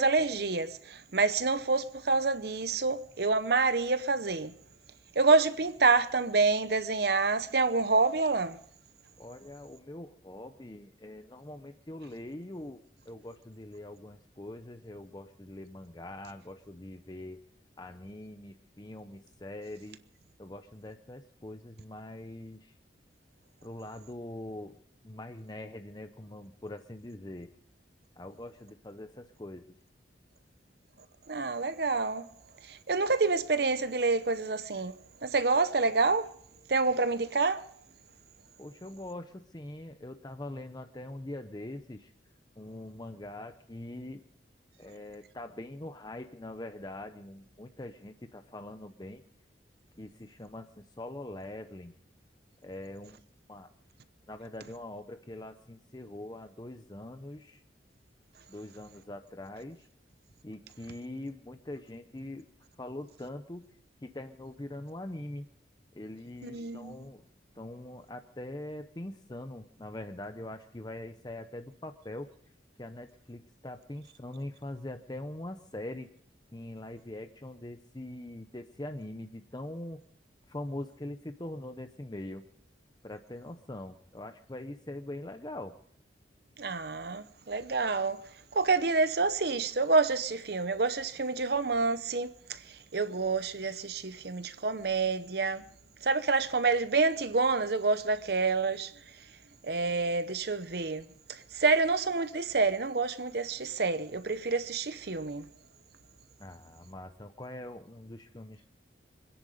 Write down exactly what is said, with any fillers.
alergias, mas se não fosse por causa disso, eu amaria fazer. Eu gosto de pintar também, desenhar. Você tem algum hobby, Alan? Olha, o meu hobby, é, normalmente eu leio, eu gosto de ler algumas coisas, eu gosto de ler mangá, gosto de ver anime, filme, série, eu gosto dessas coisas mais pro lado mais nerd, né, como, por assim dizer. Eu gosto de fazer essas coisas. Ah, legal. Eu nunca tive a experiência de ler coisas assim. Você gosta? É legal? Tem algum para me indicar? Poxa, eu gosto sim. Eu tava lendo até um dia desses um mangá que é, tá bem no hype, na verdade. Muita gente tá falando bem, que se chama assim, Solo Leveling. É uma, na verdade é uma obra que ela se encerrou há dois anos, dois anos atrás, e que muita gente falou tanto que terminou virando um anime. Eles estão estão até pensando, na verdade, eu acho que vai sair até do papel, que a Netflix está pensando em fazer até uma série em live action desse, desse anime, de tão famoso que ele se tornou nesse meio. Para ter noção, eu acho que vai ser bem legal. Ah, legal. Qualquer dia desse eu assisto. Eu gosto de assistir filme. Eu gosto de assistir filme de romance. Eu gosto de assistir filme de comédia. Sabe aquelas comédias bem antigonas? Eu gosto daquelas. É, deixa eu ver. Série, eu não sou muito de série. Não gosto muito de assistir série. Eu prefiro assistir filme. Ah, massa. Qual é um dos filmes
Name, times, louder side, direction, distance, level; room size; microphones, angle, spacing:
voice 1, 0.0-4.5 5.2-8.6 31.3-32.3 32.6-35.0 35.2-36.3 36.7-37.7 66.4-67.0 86.6-88.2 88.5-95.6 96.0-98.9 99.6-105.4, right 3 dB, 60° right, 0.8 m, -28 dB
voice 2, 9.2-17.4 17.8-20.0 20.4-22.7 23.6-24.8 25.0-27.5 28.2-29.7 38.6-42.1 42.6-44.2 44.8-49.2 50.0-51.9 52.6-53.2 53.5-53.7 54.3-57.6 58.5-59.9 60.4-62.5 62.8-63.7 64.0-65.5 65.9-67.2 67.5-72.3 72.8-76.1 76.5-80.0 80.5-82.4 83.0-85.8 106.4-108.7, left 1 dB, 20° left, 0.7 m, -43 dB
26.0 x 10.0 x 5.0 m
head